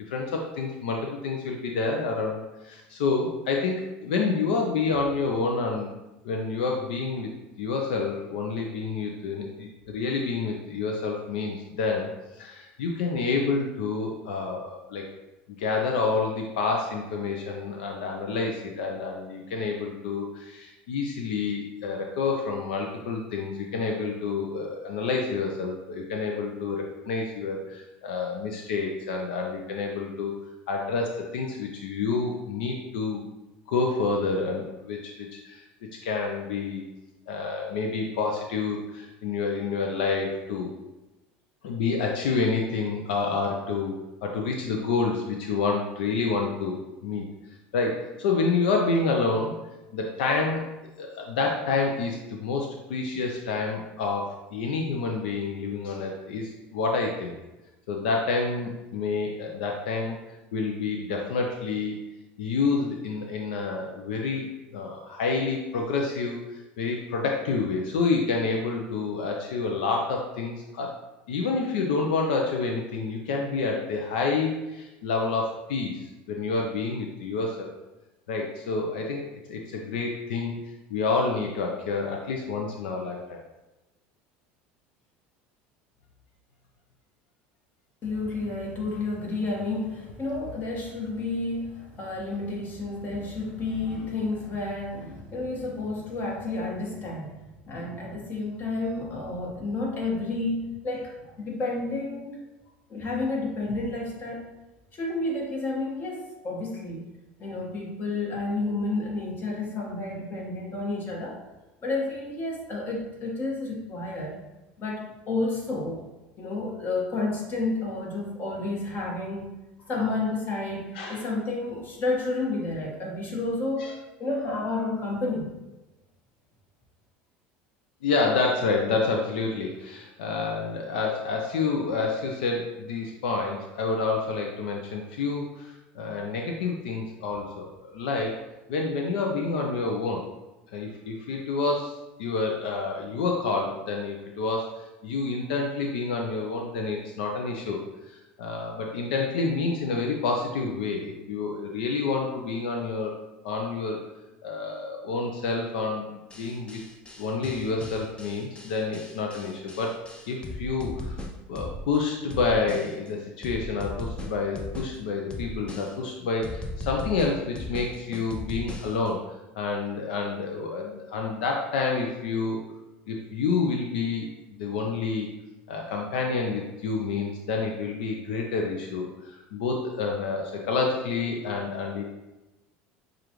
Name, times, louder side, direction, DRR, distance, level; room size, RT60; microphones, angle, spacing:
voice 1, 0.1-5.9 6.2-7.3 7.6-12.1 12.4-15.0 15.6-30.3 30.7-33.2 33.7-35.6 36.0-36.8 37.3-40.7 41.6-47.2 47.7-49.5 49.9-50.6 51.0-57.4 57.9-60.2 60.5-62.0 62.4-64.5 64.7-71.0 71.3-77.7 78.3-80.6 80.9-83.4 120.9-121.2 123.8-123.9 128.0-138.4 138.7-140.2 140.7-147.8 148.1-153.1 153.4-154.0 154.4-156.8 157.2-160.0 160.3-161.2 161.5-169.2 169.6-172.6 173.1-175.3 175.7-182.0, left 4 dB, 85° left, 1 dB, 0.5 m, -28 dB
voice 2, 88.0-97.4 97.7-102.4 102.9-104.5 104.9-107.1 107.4-111.4 111.8-114.3 114.8-116.0 116.4-125.5, left 2 dB, 40° left, -2 dB, 1.4 m, -31 dB
sound 1, 156.3-162.0 162.3-163.1 163.4-165.0 165.3-166.1 166.4-169.1, left 1 dB, 20° left, 0.6 m, -37 dB
6.5 x 2.5 x 3.0 m, 1.0 s
supercardioid pair, 105°, 5 cm